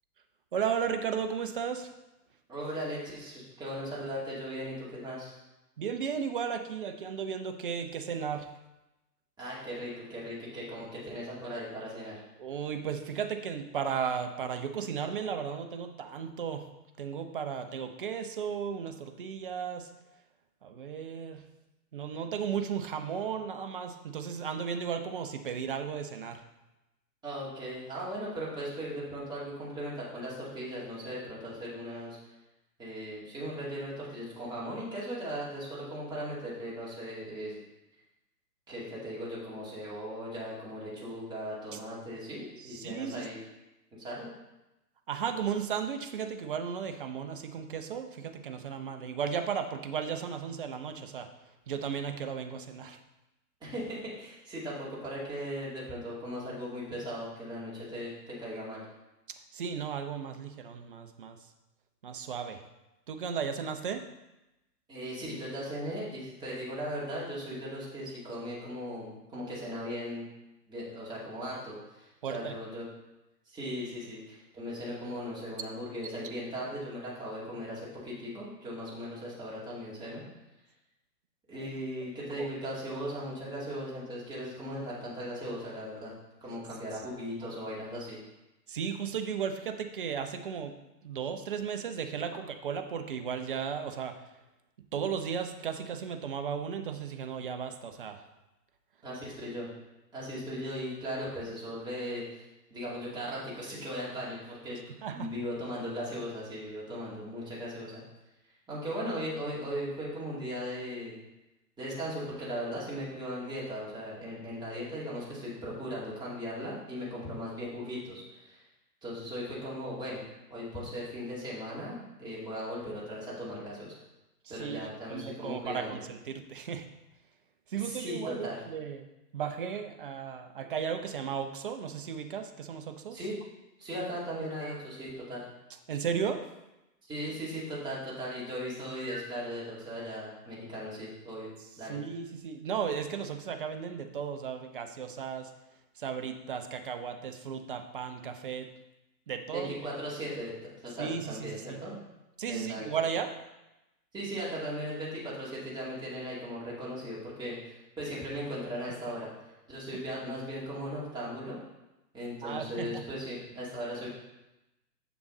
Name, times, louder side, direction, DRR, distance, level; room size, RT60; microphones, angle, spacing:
voice 1, 0.5-1.9 5.8-8.5 12.4-16.7 17.0-19.9 20.6-21.4 21.9-26.4 41.7-41.8 42.6-43.2 45.1-51.3 51.7-53.0 59.5-61.4 62.0-62.6 63.1-64.1 72.2-72.6 81.5-81.7 82.3-82.5 87.4-87.5 88.7-90.7 91.0-94.2 94.9-98.2 105.0-105.3 124.5-126.8 127.7-129.0 129.3-133.2 135.9-136.5 141.9-145.5 146.0-148.7 149.3-149.7 151.0-151.8 152.4-153.3 162.4-163.0, right 7 dB, 35° right, 7 dB, 0.6 m, -35 dB
voice 2, 2.5-5.4 9.4-12.2 27.2-32.2 32.8-37.6 38.7-43.4 43.9-44.3 53.6-58.8 64.9-70.3 70.7-72.9 73.5-80.2 81.5-86.1 86.4-88.2 99.0-99.7 100.1-102.4 102.7-108.0 108.7-111.2 111.8-118.6 119.0-120.2 120.5-123.9 124.5-125.9 127.8-128.6 133.1-133.3 133.8-135.4 137.1-141.5 141.8-142.0 149.5-150.5 150.8-151.9 152.5-152.8 154.1-159.3 159.7-161.6 162.1-164.1, equal, 10° right, -7 dB, 2.2 m, -38 dB
7.3 x 6.9 x 3.8 m, 0.96 s
hypercardioid pair, 140°, 50 cm